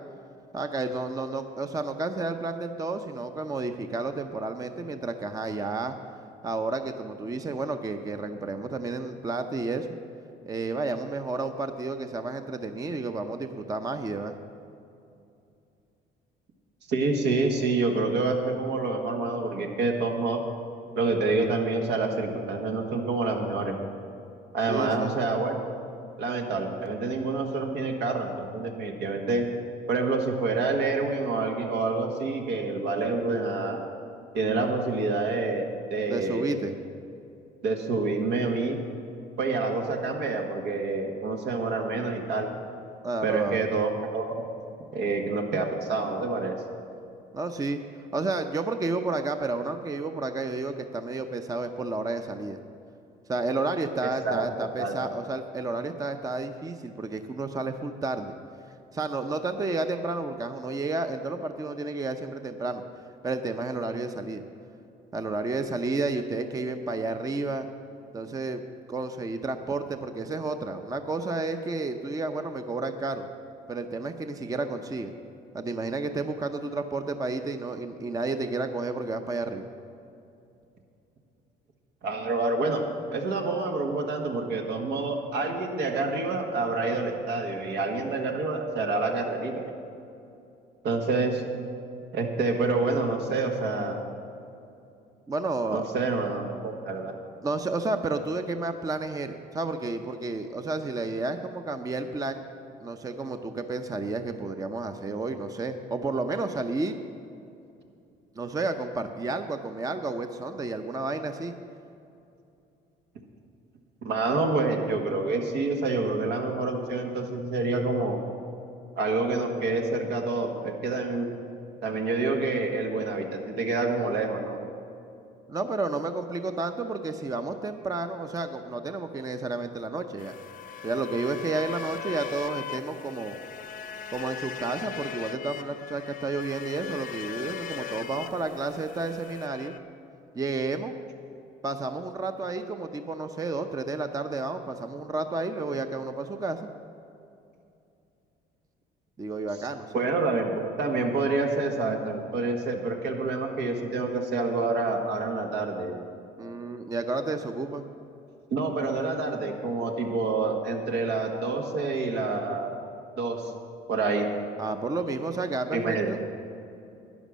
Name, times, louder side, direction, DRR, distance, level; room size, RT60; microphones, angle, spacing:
voice 1, 0.5-6.0 6.4-9.9 10.5-14.3 24.7-25.1 36.1-36.7 43.0-43.7 47.3-47.8 48.1-52.6 53.3-58.3 58.9-62.8 63.2-64.4 65.1-67.7 68.1-68.6 68.9-73.3 73.7-75.1 75.5-79.7 95.3-95.8 97.4-102.4 102.8-107.0 108.4-111.5 125.5-130.3 130.8-133.4 134.1-139.8 140.3-141.0 141.6-146.7 149.2-150.1 156.4-157.9 164.6-166.2, right 3 dB, 20° right, 8 dB, 0.6 m, -31 dB
voice 2, 16.9-20.4 21.0-23.7 24.5-25.7 26.2-29.5 29.9-33.8 34.3-36.5 37.6-38.8 39.4-42.5 43.2-44.4 44.9-46.6 54.0-54.5 54.8-55.0 82.0-82.8 83.1-89.7 90.8-91.4 92.1-94.0 95.7-97.2 114.1-118.2 119.0-121.3 121.8-124.6 149.9-156.0 158.5-162.7 163.2-163.5 163.9-164.3 165.7-166.1, right 3 dB, 80° right, 3 dB, 1.7 m, -27 dB
sound 1, 130.2-139.8, left 7 dB, 55° left, 0.7 m, -39 dB
12.0 x 10.0 x 6.3 m, 2.6 s
cardioid pair, 110°, 17 cm